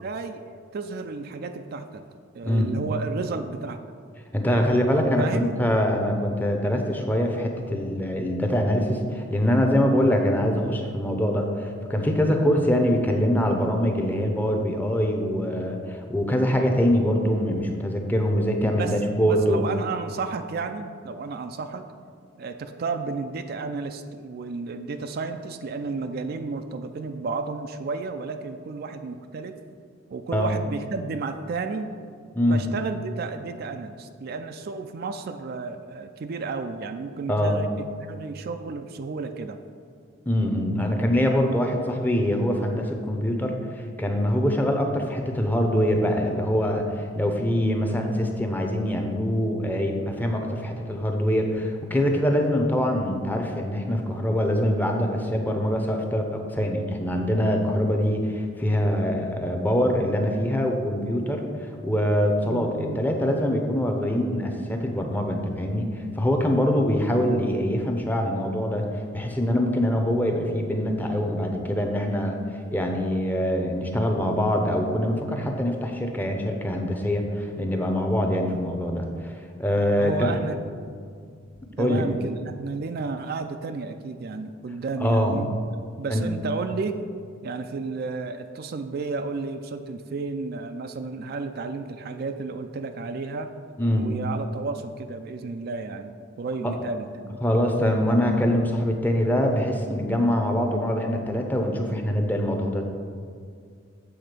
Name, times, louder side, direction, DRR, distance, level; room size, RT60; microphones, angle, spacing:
voice 1, 0.0-2.0 2.3-3.8 5.2-5.6 18.8-21.8 22.4-29.6 30.1-31.9 32.5-37.7 38.0-39.6 62.4-63.0 80.0-80.6 81.8-85.5 86.0-87.0 87.4-93.5 93.9-97.4, right 4 dB, 50° right, 7 dB, 0.4 m, -32 dB
voice 2, 2.4-2.8 4.3-19.6 30.3-30.5 32.3-32.6 37.3-37.6 40.3-68.9 69.1-72.4 72.7-80.3 81.8-82.1 85.0-85.4 86.1-86.3 93.8-94.1 96.6-96.8 97.4-102.8, equal, 10° left, 3 dB, 0.7 m, -24 dB
7.9 x 3.7 x 6.6 m, 2.2 s
head